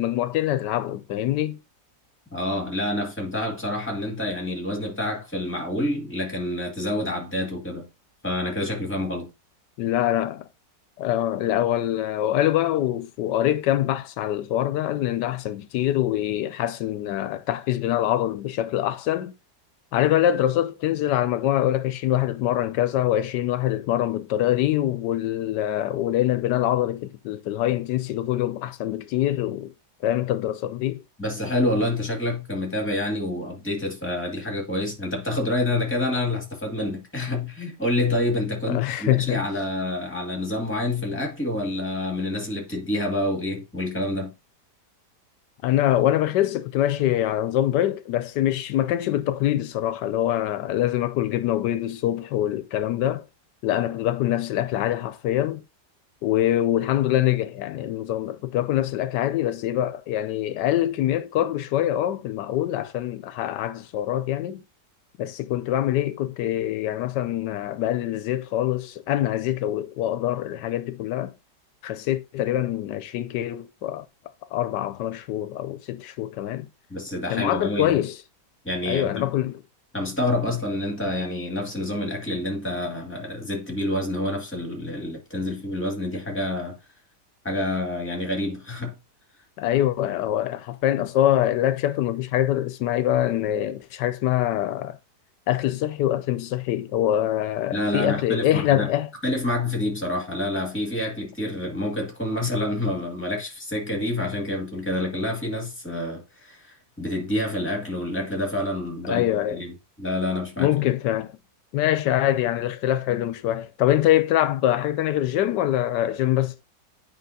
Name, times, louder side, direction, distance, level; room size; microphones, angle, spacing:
voice 1, 0.0-1.6 9.8-10.5 11.0-19.3 19.9-29.7 30.0-31.0 38.7-39.4 45.6-53.2 53.6-55.6 56.2-64.6 65.2-71.3 71.8-74.1 74.5-76.7 77.3-78.2 78.9-79.6 89.6-95.0 95.5-99.1 109.0-109.6 110.6-111.3 111.7-116.5, left 12 dB, 80° left, 1.2 m, -24 dB
voice 2, 2.3-7.9 8.2-9.3 31.2-44.3 76.9-78.0 78.6-79.3 79.9-86.8 87.4-88.9 97.7-98.9 99.2-109.2 109.5-110.7, left 1 dB, 5° left, 2.1 m, -27 dB
9.4 x 5.1 x 2.7 m
omnidirectional pair, 1.9 m